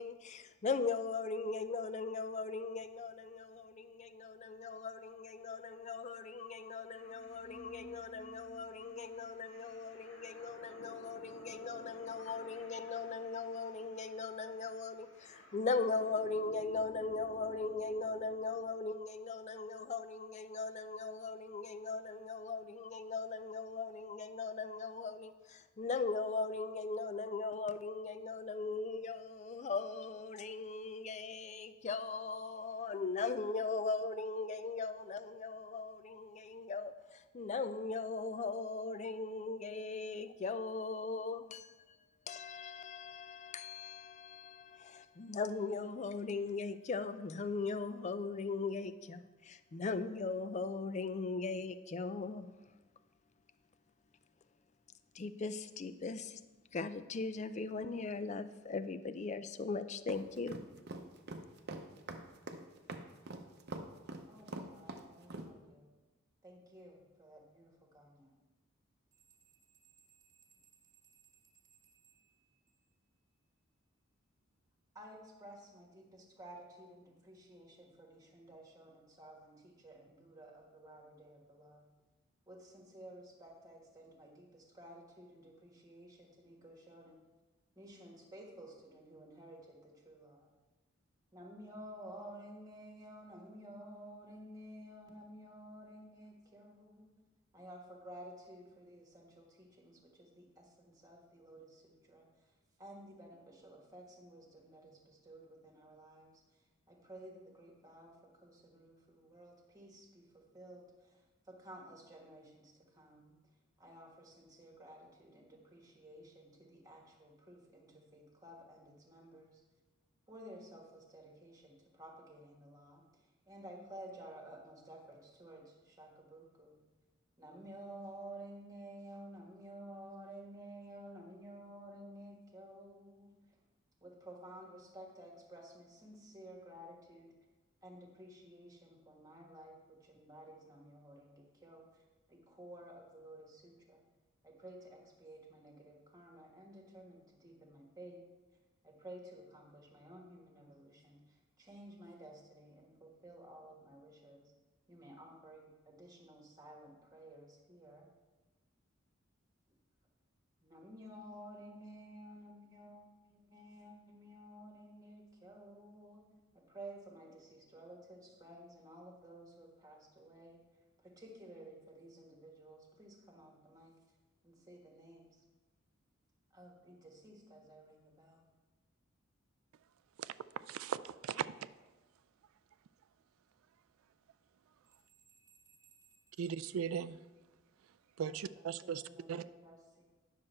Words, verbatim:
Nam go loading and go, nam go loading and go, nam go loading and go, nam go loading and go, nam go loading and go, nam go loading and go, nam go loading and go, nam go loading and go, nam go loading and go, nam go loading and go, nam go loading and go, nam go loading, nam go loading and go, nam go loading and go, nam go loading and go, nam go loading and go, nam go loading and go, nam go loading and go, nam go loading and go, nam go loading, nam go loading and go, nam go loading and go, nam go loading. Go, nam yo holding and go, nam yo holding and go, nam yo holding and go, nam yo holding and go, nam yo holding and go, nam yo holding and go. Deepest, deepest gratitude, everyone here. I love everybody here so much. Thank you. I express my deepest gratitude and appreciation for Nichiren Daishonin, sovereign teacher and Buddha of the latter day of the law. With sincere respect, I extend my deepest gratitude and appreciation to Nico Shonin, Nichiren's faithful student who inherited the true law. Nam-myo renge-yo, Nam-myo renge-yo, Nam-myo renge-kyo. I offer gratitude for the essential teachings, which is the essence of the Lotus Sutra, and the beneficial effects and wisdom that is bestowed within our lives. I pray that the great vow for Kosen Rufu, world peace, be fulfilled for countless generations to come. I offer sincere gratitude and appreciation to the Actual Proof Interfaith Club and its members for their selfless dedication to propagating the law, and I pledge our utmost efforts towards Shakabuku. Nam-myo renge-yo, Nam-myo renge-yo, Nam-myo renge-kyo. With profound respect, I express my sincere gratitude and appreciation for my life, which embodies Nam-myo renge-kyo, the core of the Lotus Sutra. I pray to expiate my negative karma and determine to deepen my faith. I pray to accomplish my own human evolution, change my destiny, and fulfill all of my wishes. You may offer additional silent prayers here. Nam-myo renge-yo, Nam-myo renge-yo, Nam-myo renge-kyo. I pray for my deceased relatives, friends, and all of those who have passed away, particularly for these individuals. Please come off the mic and say the names of the deceased as I ring the bell. Giri Sweden, Virtue Pastor Student,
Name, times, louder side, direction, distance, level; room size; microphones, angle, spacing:
voice 1, 0.0-41.7 42.3-52.5 55.1-56.4 56.7-60.6, left 4 dB, 35° left, 0.4 m, -39 dB
sound 1, 6.9-18.6, equal, 60° left, 1.2 m, -56 dB
sound 2, 60.1-65.5, right 2 dB, 50° right, 0.7 m, -44 dB
voice 2, 64.3-65.9 66.4-68.4 69.8-69.9 70.2-70.6 71.3-71.6 71.9-72.5 74.9-81.9 82.5-87.2 87.8-90.5 91.3-97.1 97.5-102.3 102.8-106.3 106.9-111.2 111.5-113.4 113.8-119.6 120.3-123.0 123.5-126.8 127.4-133.3 134.0-137.3 137.8-142.0 142.3-144.0 144.4-148.2 148.8-154.5 154.9-158.1 160.6-166.2 166.5-170.6 171.0-173.9 174.4-175.4 176.5-178.4 185.3-186.1 188.2-190.0, right 1 dB, 15° right, 1.4 m, -54 dB
voice 3, 180.7-181.5 186.4-187.2 188.2-189.0 189.3-189.4, right 8 dB, 85° right, 0.3 m, -38 dB
9.8 x 6.4 x 4.3 m
head